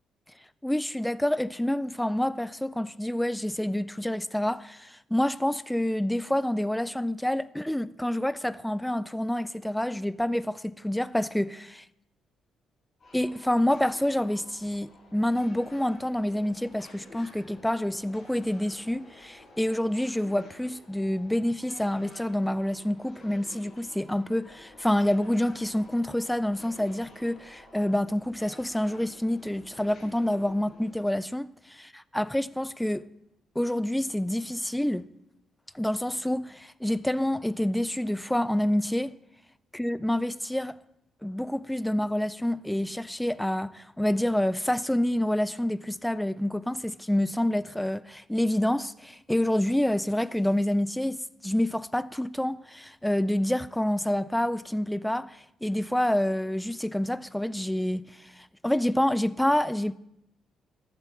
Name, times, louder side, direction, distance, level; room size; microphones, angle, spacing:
voice 1, 0.6-11.8 13.1-31.5 31.8-33.1 33.6-35.1 35.7-39.2 39.7-40.8 41.2-59.9, left 1 dB, 5° left, 0.3 m, -28 dB
sound 1, 13.0-30.9, left 2 dB, 35° left, 5.5 m, -52 dB
15.0 x 11.5 x 3.0 m
cardioid pair, 90°, 0 cm